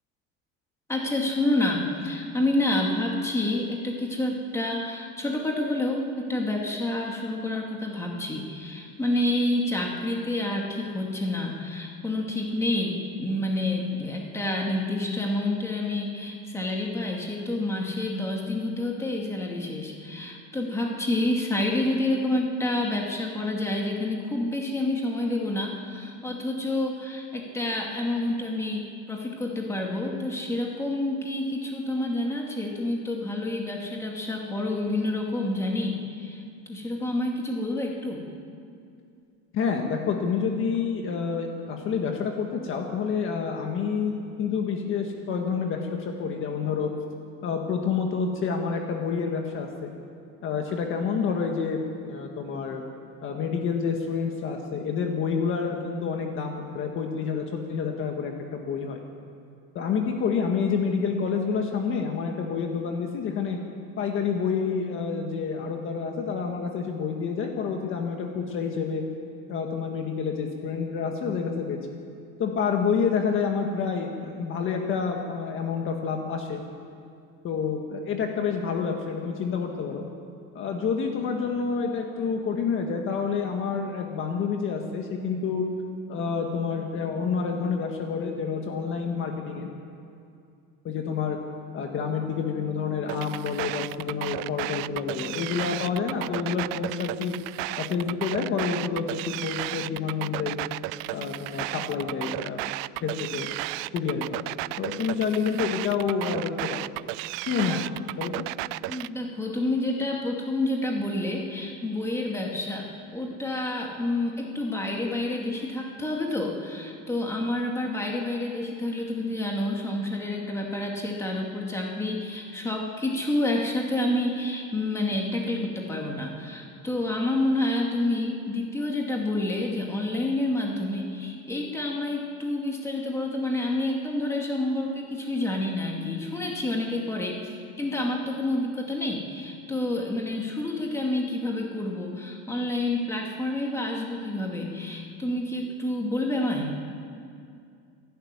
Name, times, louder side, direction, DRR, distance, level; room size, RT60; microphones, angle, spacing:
voice 1, 0.9-38.3 107.6-107.8 108.9-112.9 113.1-146.8, left 1 dB, 10° left, -1 dB, 2.3 m, -28 dB
voice 2, 39.5-46.9 47.4-49.9 50.4-52.8 53.2-59.0 59.7-63.6 64.0-69.0 69.5-71.8 72.4-76.6 77.4-80.0 80.5-85.6 86.1-89.7 90.8-91.4 91.7-97.4 97.8-100.6 101.1-102.7 103.0-103.5 103.9-104.4 104.8-106.8 107.5-107.8 108.1-108.3, left 6 dB, 35° left, 3 dB, 1.6 m, -28 dB
sound 1, 93.1-109.1, right 21 dB, 75° right, 0.5 m, -33 dB
27.0 x 12.0 x 9.7 m, 2.4 s
cardioid pair, 175°, 34 cm